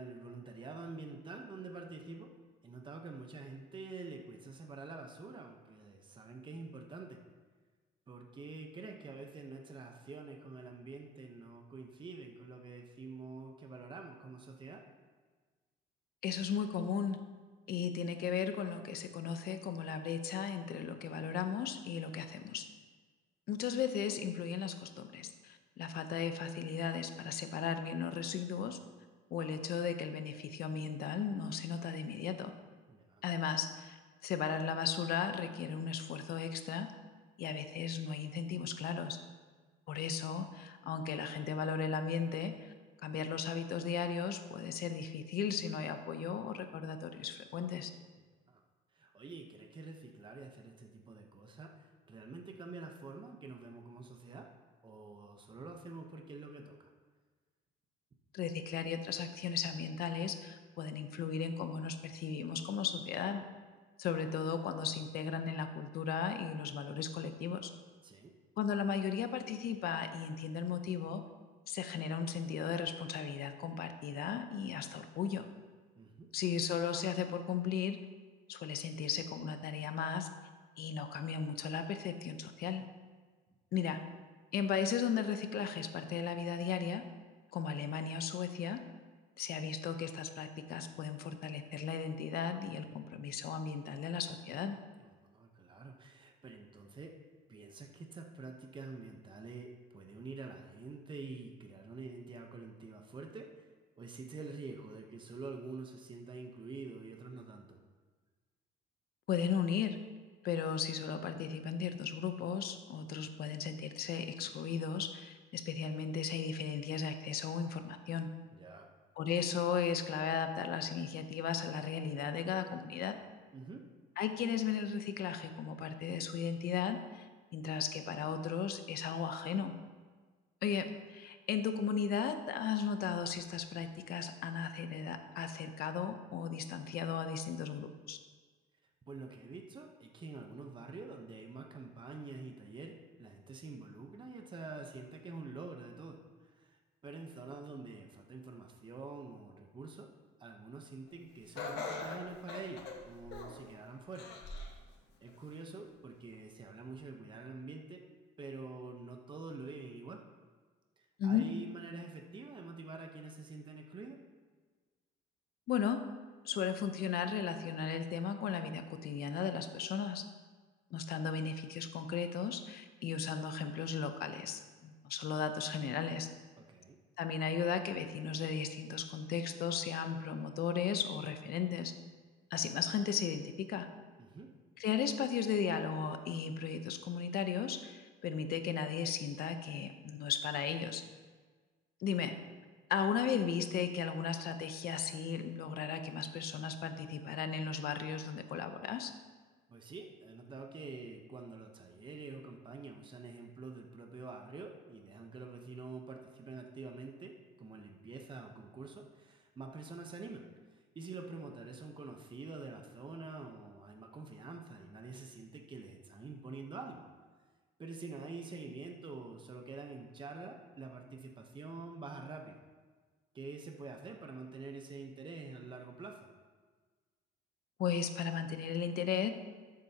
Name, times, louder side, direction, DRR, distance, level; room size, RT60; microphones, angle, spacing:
voice 1, 0.0-2.3 2.6-7.2 8.1-14.8 32.9-33.2 48.5-48.6 48.9-54.5 54.8-56.9 68.0-68.3 76.0-76.3 95.0-97.2 97.5-103.7 104.0-107.8 118.5-118.9 123.5-123.8 139.1-150.1 150.4-154.3 155.2-158.0 158.4-160.2 161.0-164.2 176.6-177.0 184.2-184.5 199.7-217.1 217.8-222.6 223.3-226.3, right 3 dB, 30° right, 3 dB, 1.0 m, -47 dB
voice 2, 16.2-17.2 17.7-22.7 23.5-28.8 29.3-32.5 33.2-36.9 37.4-39.2 39.9-42.7 43.0-47.9 58.3-63.4 64.0-67.7 68.6-71.2 71.7-75.5 76.3-78.0 78.5-80.3 80.8-82.9 83.7-84.0 84.5-87.1 87.5-88.8 89.4-94.8 109.3-110.0 110.4-118.3 119.2-123.2 124.2-129.7 130.6-138.2 161.2-161.5 165.7-166.0 166.4-170.2 170.9-176.3 177.2-181.9 182.5-183.9 184.8-191.0 192.0-192.3 192.9-199.1 227.8-229.3, left 7 dB, 65° left, 9 dB, 0.8 m, -36 dB
Laughter, 151.6-153.7 154.2-154.8 155.3-155.4 156.3-156.4, left 4 dB, 80° left, 1.5 m, -42 dB
13.0 x 7.5 x 2.9 m, 1.4 s
cardioid pair, 110°, 17 cm